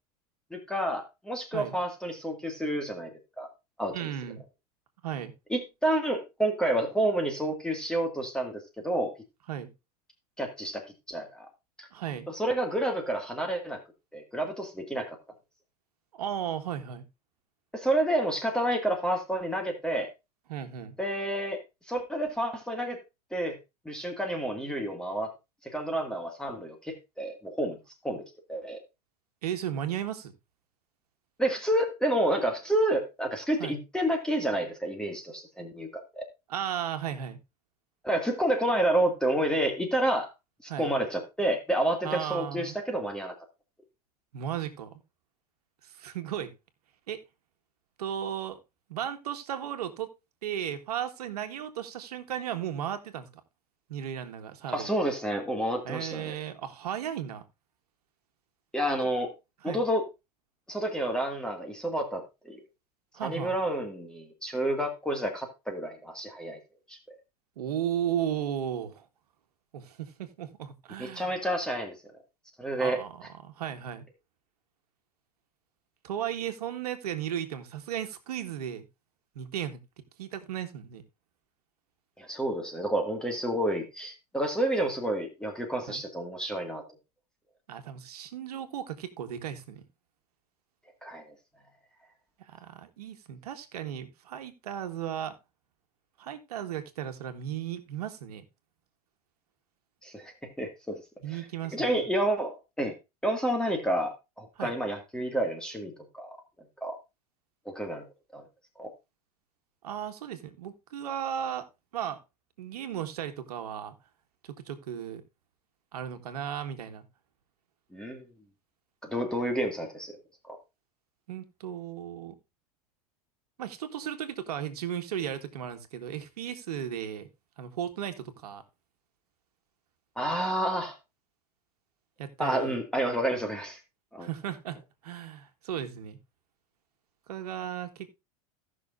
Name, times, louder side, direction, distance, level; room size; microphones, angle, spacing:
voice 1, 0.5-3.1 3.4-3.5 3.8-4.1 5.5-9.1 10.4-11.5 11.8-11.9 12.3-13.8 14.1-15.2 17.7-20.1 21.0-21.6 21.9-23.0 23.3-23.6 23.9-25.3 25.6-27.8 28.0-28.2 28.5-28.8 31.4-36.3 38.0-40.3 40.6-43.3 54.7-56.3 58.7-59.3 59.6-60.0 60.7-62.6 63.2-66.6 66.9-67.0 71.0-71.9 72.6-73.0 82.2-86.8 91.0-91.2 100.0-101.0 101.3-101.4 101.7-102.9 103.2-106.4 106.8-107.0 107.7-108.0 108.3-108.4 108.8-108.9 117.9-118.3 119.0-120.2 120.5-120.6 130.2-131.0 132.4-133.8 134.1-134.3, right 1 dB, 5° left, 2.0 m, -29 dB
voice 2, 3.9-4.4 5.0-5.3 9.5-9.7 11.9-12.3 16.1-17.1 20.5-20.9 29.4-30.3 33.6-33.8 36.5-37.4 40.7-40.9 42.0-42.7 44.3-45.0 45.8-46.5 47.1-47.2 48.0-48.6 48.9-50.1 50.4-53.3 53.9-54.9 55.8-57.4 59.0-59.1 59.6-59.8 63.1-63.6 67.6-69.0 69.7-71.4 72.8-74.0 76.0-78.8 79.3-79.8 80.2-81.0 85.9-86.0 87.7-89.8 92.4-95.4 96.2-98.4 101.2-102.0 104.6-104.7 109.8-111.7 111.9-112.2 112.6-113.9 114.4-115.2 115.9-117.0 121.3-122.4 123.6-127.3 127.6-128.6 132.2-132.8 134.2-136.2 137.3-138.1, right 10 dB, 80° right, 1.6 m, -35 dB
17.0 x 6.1 x 2.6 m
hypercardioid pair, 95°, 20 cm